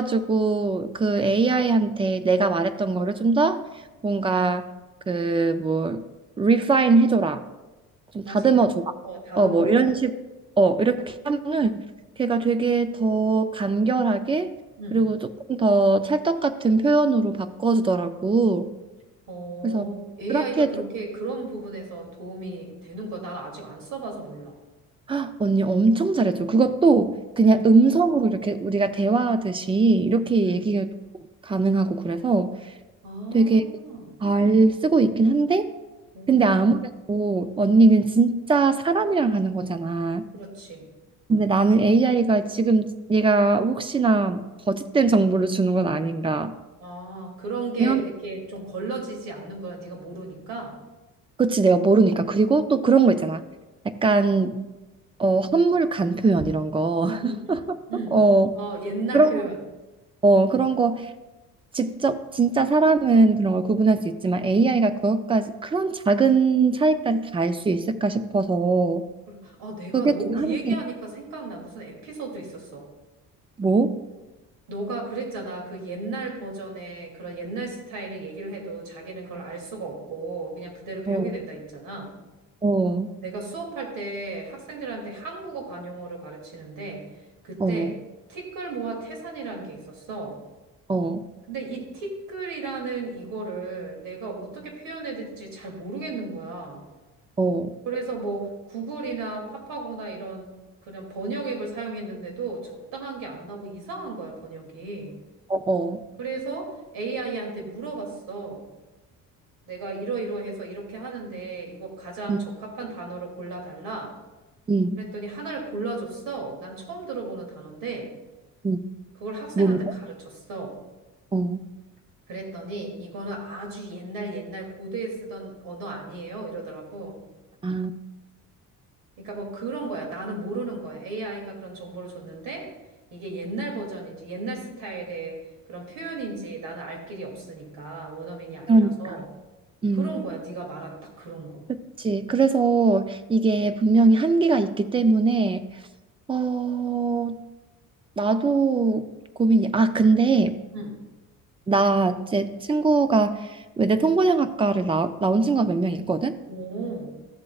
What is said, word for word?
가지고 그 에이아이한테 내가 말했던 거를 좀 더 뭔가 그 뭐 refine 해줘라, 좀 다듬어 줘, 맞아요. 어 뭐 이런 변화를. 식, 어 이렇게 하면은 걔가 되게 더 간결하게 그리고 음. 조금 더 찰떡 같은 표현으로 바꿔주더라고. 그래서 어, 에이아이가 그렇게 좀 그렇게 그런 부분에서 도움이 되는 거야. 난 아직 안 써봐서 몰라. 언니 엄청 잘해줘. 그것도 그냥 음성으로 이렇게 우리가 대화하듯이 이렇게 음. 얘기가 가능하고 그래서 되게 아, 잘 쓰고 있긴 한데, 근데 오, 아무래도 언니는 진짜 사람이랑 하는 거잖아. 그렇지. 근데 나는 에이아이가 지금 얘가 혹시나 거짓된 정보를 주는 건 아닌가. 아, 그런 게 그냥 이렇게 좀 걸러지지 않는 거야. 네가 모르니까. 그치, 내가 모르니까. 그리고 또 그런 거 있잖아. 약간 어 한물 간 표현 이런 거. 음. 어 어, 옛날 그런 거, 표현. 어 그런 거 직접 진짜 사람은 그런 걸 구분할 수 있지만 에이아이가 그것까지 그런 작은 차이까지 다 알 수 있을까 싶어서 아, 내가 그게 너 좀 그 한계. 얘기하니까 생각나. 무슨 에피소드 있었어. 뭐? 너가 그랬잖아. 그 옛날 버전의 그런 옛날 스타일의 얘기를 해도 자기는 그걸 알 수가 없고 그냥 그대로 배우게 어, 된다 했잖아. 어, 내가 수업할 때 학생들한테 한국어 관용어를 가르치는데 어, 그때 티끌 모아 태산이라는 게 있었어. 어, 근데 이 티끌이라는 이거를 내가 어떻게 표현해야 될지 잘 모르겠는 거야. 어, 그래서 뭐 구글이나 파파고나 이런 그냥 번역 앱을 사용했는데도 적당한 게 안 나오고 이상한 거야, 번역이. 어, 어, 그래서 에이아이한테 물어봤어. 내가 이러이러해서 이렇게 하는데 이거 가장 음, 적합한 단어를 골라달라. 음, 그랬더니 하나를 골라줬어. 난 처음 들어보는 단어인데 음. 그걸 학생한테 뭔데? 가르쳤어. 어, 그랬더니 이거는 아주 옛날 옛날 고대에 쓰던 언어 아니에요, 이러더라고. 아, 그러니까 뭐 그런 거야. 나는 모르는 거야. 에이아이가 그런 정보를 줬는데 이게 옛날 버전인지 옛날 스타일의 그런 표현인지 나는 알 길이 없으니까 원어민이 그러니까. 아니라서 그런 음. 거야. 네가 말한 딱 그런 거. 그치. 그래서 이게 분명히 한계가 있기 때문에, 어, 나도 고민이, 아, 근데, 응. 나, 제 친구가 외대 통번역학과를 나, 나온 친구가 몇 명 있거든? 오.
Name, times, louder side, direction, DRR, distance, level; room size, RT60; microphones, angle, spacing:
voice 1, 0.0-3.6 4.0-4.7 5.1-6.0 6.4-7.4 8.1-8.8 9.4-10.1 10.6-11.8 12.2-14.5 14.9-18.7 19.6-19.8 20.3-20.7 25.1-30.9 31.4-32.6 33.3-33.6 34.2-35.7 36.3-36.8 37.1-40.3 41.3-46.5 47.8-48.0 51.4-53.4 53.8-54.6 55.2-57.6 58.1-58.5 59.1-59.4 60.2-61.1 61.7-69.1 69.9-70.7 73.6-74.0 81.1-81.4 82.6-83.1 87.6-87.9 90.9-91.3 97.4-97.7 105.5-106.0 112.3-112.4 114.7-115.0 118.6-118.8 119.6-119.9 121.3-121.6 127.6-127.9 138.7-139.2 139.8-140.1 142.0-145.7 146.3-147.4 148.2-149.1 149.4-150.6 151.7-153.5 153.8-156.4, right 3 dB, 15° right, 11 dB, 0.4 m, -21 dB
voice 2, 8.2-8.5 9.0-9.9 14.8-15.0 19.3-24.6 27.5-27.6 30.4-30.6 33.0-34.1 36.1-36.5 40.3-40.9 46.8-50.8 57.0-58.2 58.6-59.6 69.3-72.9 74.7-82.1 83.2-87.0 87.4-87.9 88.3-90.4 91.5-96.8 97.9-100.5 100.8-105.2 106.2-108.7 109.7-114.2 115.0-118.1 119.2-120.0 120.2-120.7 122.3-127.2 129.2-132.7 133.1-135.4 135.7-139.2 139.9-141.6 150.7-150.9 156.5-157.2, right 3 dB, 80° right, 1 dB, 2.6 m, -34 dB
14.0 x 7.5 x 2.3 m, 1.1 s
cardioid pair, 145°, 33 cm